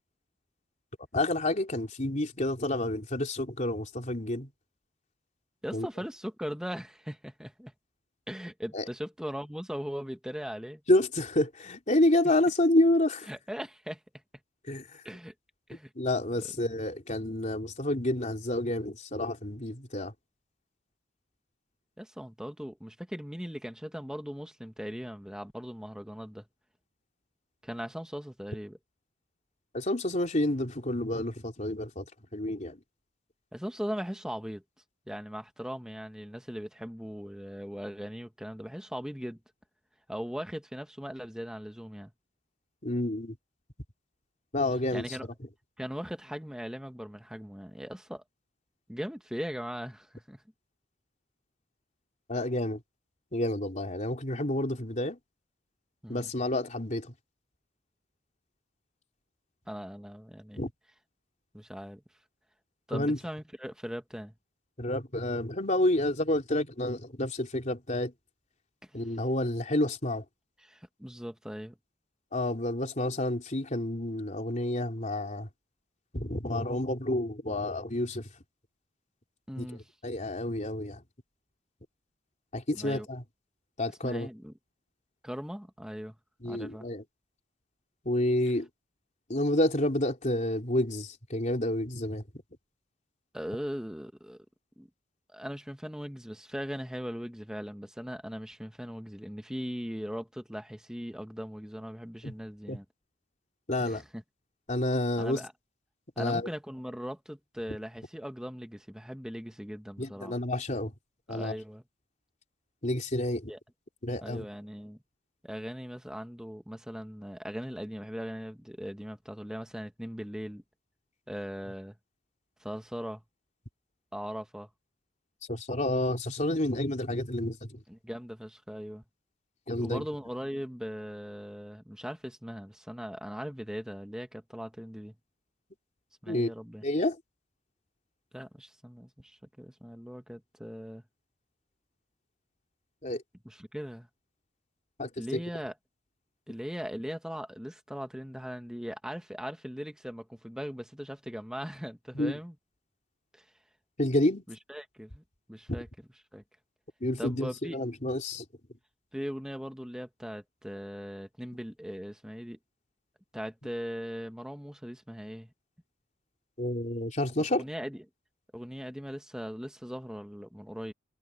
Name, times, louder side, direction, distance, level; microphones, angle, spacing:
voice 1, 1.1-4.5 5.7-5.9 8.7-8.9 10.9-13.3 14.7-15.0 16.0-20.1 29.7-32.1 32.3-32.8 42.8-43.4 44.5-45.2 52.3-52.8 53.3-55.2 56.1-57.1 60.6-60.7 62.9-63.2 64.8-68.1 68.9-70.2 72.3-75.5 76.1-78.3 79.6-79.7 80.0-81.0 82.5-83.2 83.8-84.3 86.4-87.0 88.1-88.7 89.3-92.2 102.2-102.3 102.7-102.8 103.7-104.0 104.7-105.4 106.2-106.5 110.0-110.9 111.3-111.6 112.8-113.5 114.0-114.5 125.5-127.8 129.7-130.0 136.3-136.5 136.8-137.2 143.0-143.2 145.0-145.4 152.1-152.3 154.0-154.4 155.7-155.8 157.0-158.5 166.6-167.6, left 1 dB, 40° left, 3.7 m, -29 dB
voice 2, 5.6-7.7 8.3-10.8 13.3-14.0 15.0-15.3 15.7-15.9 22.0-26.5 27.6-28.8 33.5-34.6 35.1-39.4 40.1-42.1 44.9-45.3 45.8-48.2 48.9-50.4 56.0-56.3 59.7-60.7 61.5-62.0 62.9-64.3 68.8-68.9 70.6-71.8 79.5-79.9 82.7-83.1 84.0-84.5 85.2-86.2 86.4-86.9 93.3-94.4 94.8-94.9 95.3-102.8 103.8-104.2 105.2-105.5 106.2-110.4 111.3-111.8 113.5-113.6 114.2-115.0 115.4-120.6 121.3-122.0 122.6-123.2 124.1-124.7 127.9-129.0 129.7-135.1 136.2-136.8 138.3-141.0 143.4-144.1 145.2-145.7 146.5-152.5 153.3-153.4 154.7-155.2 155.5-155.9 156.3-156.4 157.2-157.8 159.1-162.6 163.3-165.5 167.5-168.0 168.5-170.9, equal, 5° right, 1.4 m, -39 dB
head